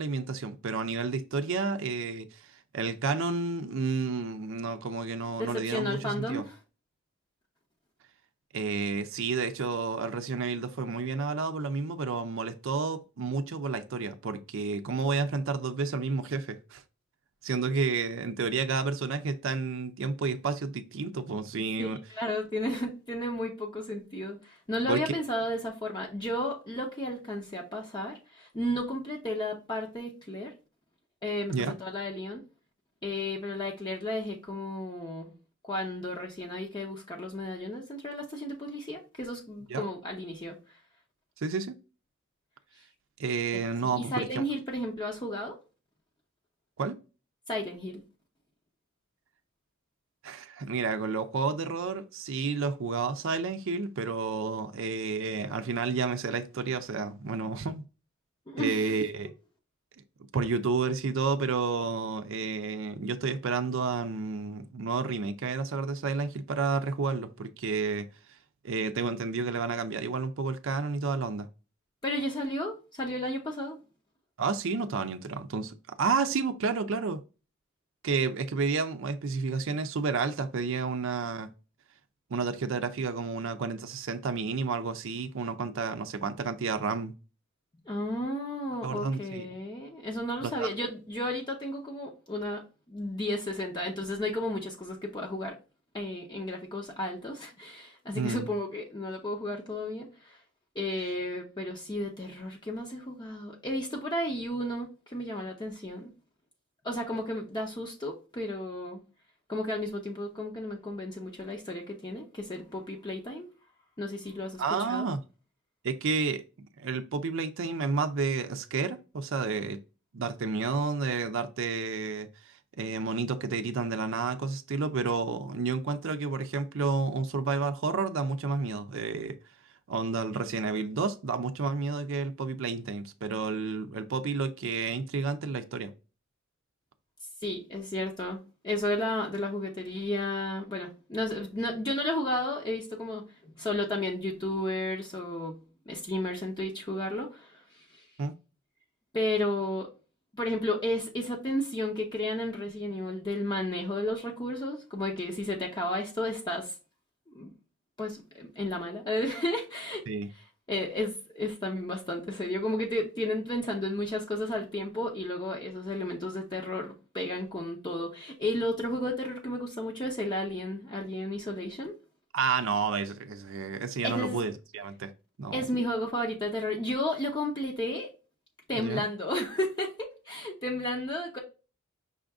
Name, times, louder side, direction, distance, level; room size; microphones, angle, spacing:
voice 1, 0.0-2.5 2.7-6.4 8.5-16.8 17.4-22.0 24.9-25.0 31.5-31.7 39.7-39.9 41.4-41.8 43.2-44.4 46.8-47.0 50.2-57.8 58.6-59.3 60.3-68.1 68.6-71.5 74.4-77.2 78.0-81.5 82.3-87.1 88.8-89.5 90.4-90.7 98.1-98.5 114.6-115.2 115.8-119.8 120.1-129.4 129.9-135.9 148.2-148.3 160.1-160.3 172.3-175.1 175.4-175.6 178.8-179.1, right 4 dB, 65° right, 0.5 m, -31 dB
voice 2, 5.4-6.6 21.8-30.5 31.2-32.4 33.0-35.3 35.6-40.5 43.6-43.7 44.0-45.6 47.5-48.0 58.5-58.9 72.0-73.8 87.8-92.6 92.9-95.6 95.9-100.4 100.7-106.1 106.8-109.0 109.5-113.5 114.0-115.1 137.4-145.6 145.9-148.1 149.1-149.9 150.3-156.8 157.3-157.5 158.0-160.0 160.7-172.0 174.0-174.4 175.5-178.1 178.7-181.4, left 1 dB, 20° left, 0.7 m, -33 dB
5.5 x 2.5 x 3.5 m
head